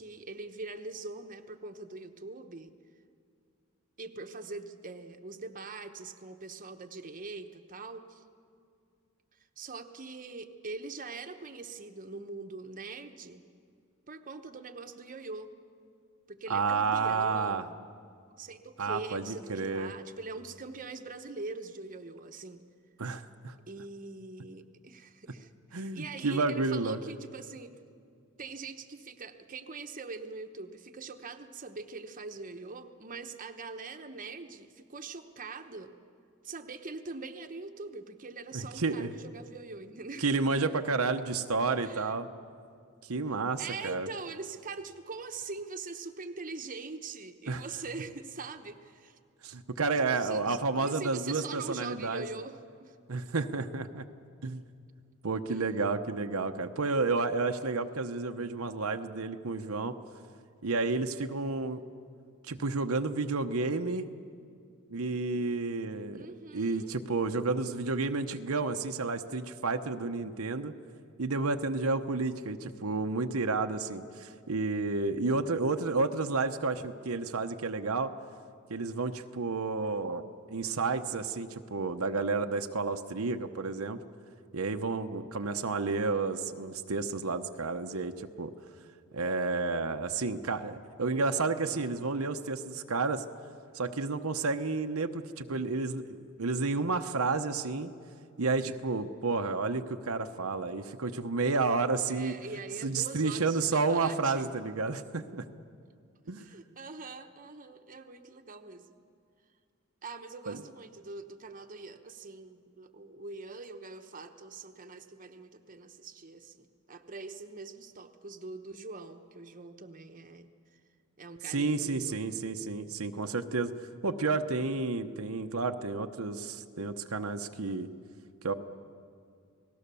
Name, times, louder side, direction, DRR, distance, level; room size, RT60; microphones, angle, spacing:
voice 1, 0.0-2.7 4.0-8.2 9.6-13.4 14.1-15.5 16.3-17.8 18.4-22.6 23.7-27.7 28.4-35.9 36.4-40.3 41.8-42.1 43.6-49.2 50.0-52.9 55.5-55.7 66.1-66.9 102.1-104.4 106.4-109.0 110.0-120.5 121.2-122.5, right 3 dB, 40° right, 6 dB, 1.1 m, -43 dB
voice 2, 16.5-17.6 18.8-19.9 23.0-23.5 25.7-27.0 38.5-39.1 40.2-42.3 43.1-44.1 47.5-47.6 49.4-52.2 53.1-54.0 54.4-54.6 55.2-60.0 60.6-61.8 62.5-64.1 64.9-66.3 66.5-70.7 71.2-78.1 78.7-84.0 84.5-88.5 89.1-93.2 93.7-97.9 98.4-102.3 102.8-105.5 106.3-106.5 110.5-110.6 121.4-123.7 124.0-127.9 128.4-128.5, right 3 dB, 90° right, 6 dB, 1.0 m, -31 dB
29.5 x 18.5 x 7.0 m, 2.4 s
head